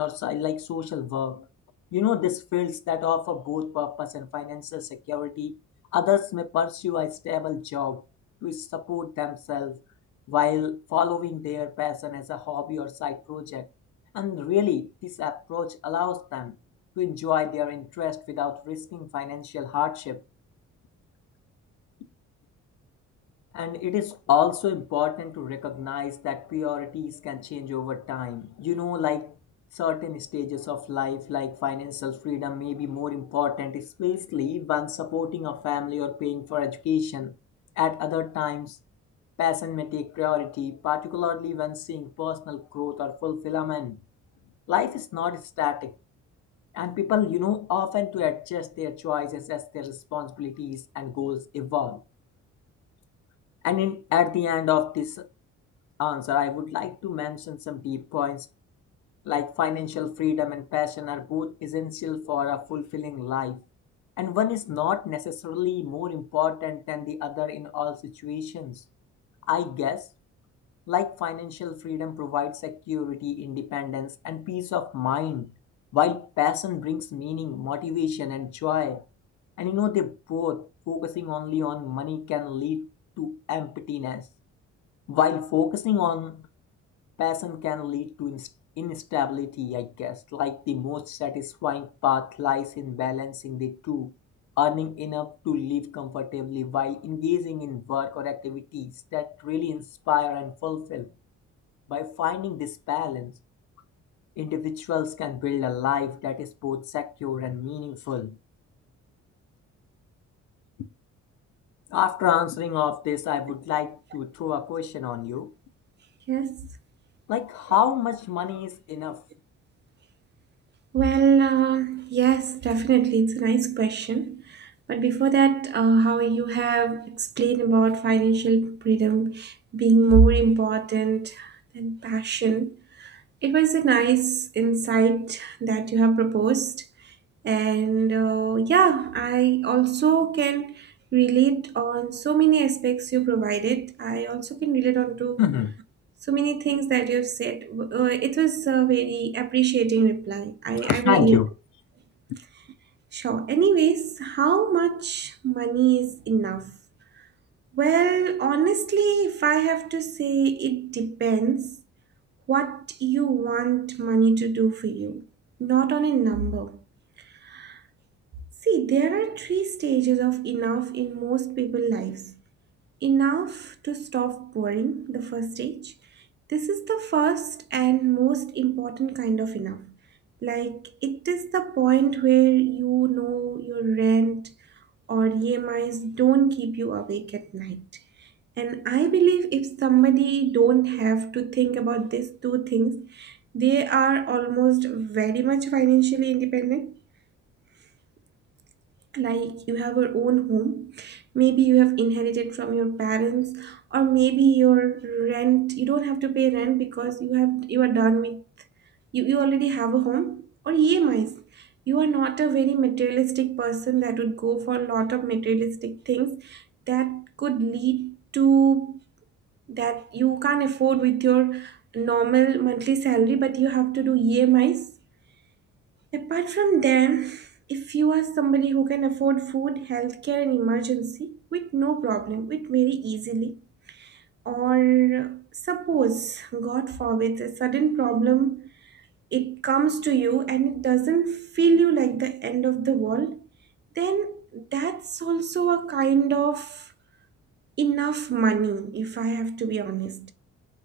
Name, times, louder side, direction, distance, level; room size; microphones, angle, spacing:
voice 1, 0.0-1.4 1.9-5.6 5.9-8.0 8.4-9.8 10.3-13.7 14.1-16.6 17.0-20.2 23.5-29.3 29.7-37.3 37.8-38.8 39.4-44.0 44.7-46.0 46.7-52.0 53.6-55.3 56.0-58.5 59.3-63.6 64.2-68.8 69.5-70.1 70.9-75.5 75.9-79.0 79.6-82.9 83.2-84.3 85.1-86.4 87.2-88.5 88.8-94.1 94.6-101.1 101.9-103.3 104.4-108.4 111.9-115.5 117.3-119.2 145.4-145.7 150.7-151.5, left 10 dB, 70° left, 0.5 m, -28 dB
voice 2, 116.3-116.7 120.9-132.7 133.0-137.1 137.4-145.4 146.3-151.4 153.1-156.8 157.7-161.8 162.5-165.2 165.6-166.8 167.4-167.8 168.6-172.3 173.0-175.9 176.5-179.9 180.4-184.4 185.1-187.8 188.6-196.9 199.1-208.4 209.1-211.4 211.9-219.0 219.7-224.9 226.1-233.5 234.0-234.1 234.5-235.4 235.7-238.7 239.3-243.4 244.0-246.8 247.8-250.3, right 8 dB, 35° right, 0.4 m, -23 dB
4.0 x 2.3 x 2.5 m
cardioid pair, 90°, 30 cm